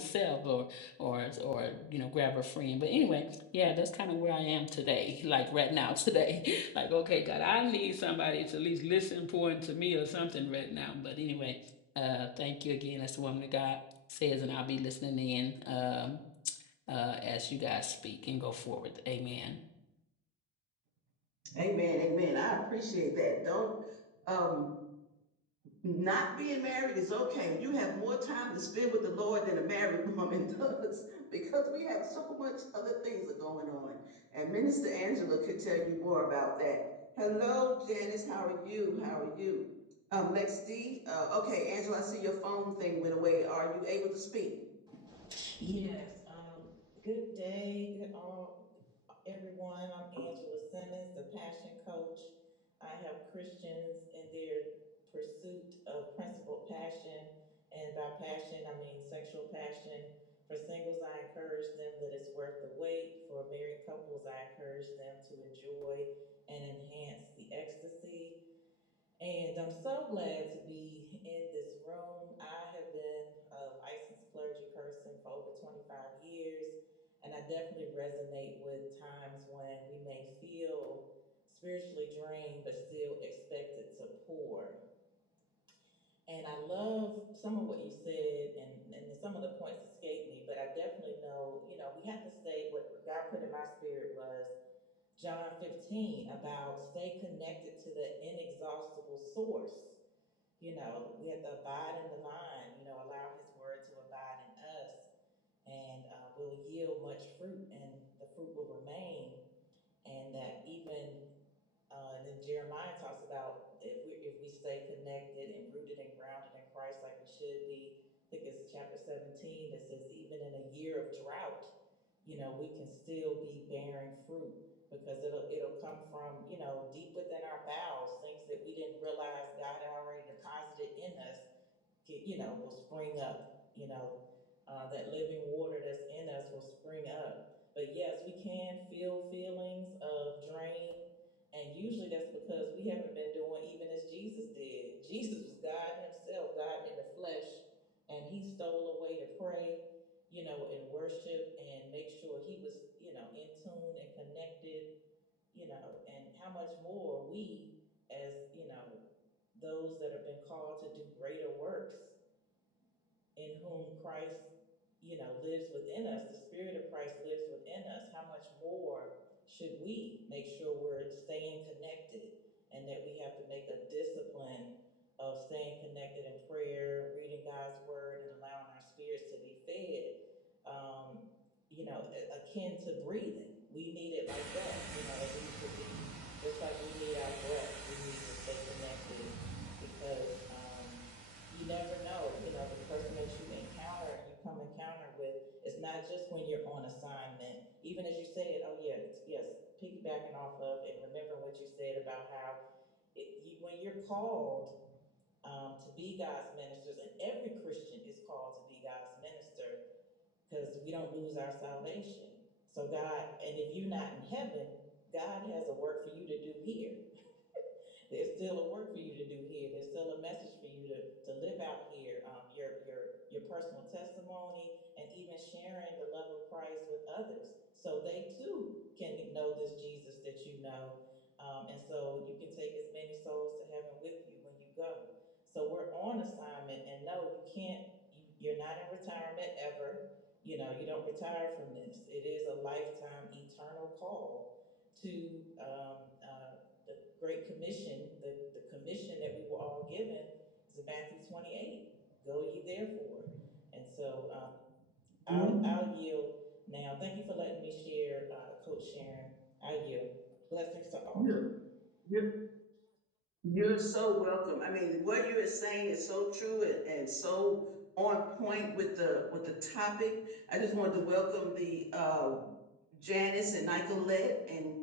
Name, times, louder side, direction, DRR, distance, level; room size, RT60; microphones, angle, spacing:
voice 1, 0.0-11.6 12.0-13.8 14.1-16.2 16.4-16.6 16.9-19.6, left 8 dB, 60° left, 9 dB, 0.6 m, -34 dB
voice 2, 21.5-24.0 24.2-24.7 25.8-34.0 34.3-36.8 37.2-39.6 40.1-44.5 255.3-255.7 261.1-261.4 262.0-262.2 263.4-267.6 268.0-272.4 272.9-274.7, equal, 65° right, -1 dB, 2.7 m, -34 dB
voice 3, 44.9-48.7 49.2-52.3 52.8-54.7 55.1-57.3 57.7-60.1 60.5-66.0 66.5-68.3 69.2-74.0 74.3-76.7 77.2-81.0 81.6-84.8 86.3-89.8 90.0-94.5 95.2-99.8 100.6-104.9 105.7-109.4 110.0-111.2 111.9-117.9 118.3-121.5 122.2-124.5 124.9-131.4 132.0-133.4 133.7-134.2 134.7-137.3 137.7-141.1 141.5-147.6 148.1-149.8 150.3-154.8 155.5-157.7 158.1-159.0 159.5-162.0 163.4-164.4 165.0-169.1 169.5-172.3 172.7-174.7 175.2-180.1 180.6-181.2 181.7-186.1 186.4-189.3 189.8-191.1 191.5-195.4 195.6-199.5 199.8-202.6 203.1-204.6 205.4-209.8 210.5-212.3 212.7-214.7 215.1-217.2 217.5-224.7 225.0-228.7 229.0-230.9 231.4-235.1 235.5-237.8 238.1-240.0 240.4-244.4 244.9-246.6 246.9-250.3 250.7-251.8 252.2-253.2 253.7-254.5 255.3-256.3 256.7-259.3 259.6-260.1 260.5-261.2, right 1 dB, 15° right, -3 dB, 3.2 m, -44 dB
sound 1, 184.3-194.1, right 3 dB, 85° right, 2.3 m, -48 dB
13.5 x 5.3 x 2.5 m, 0.90 s
cardioid pair, 125°, 32 cm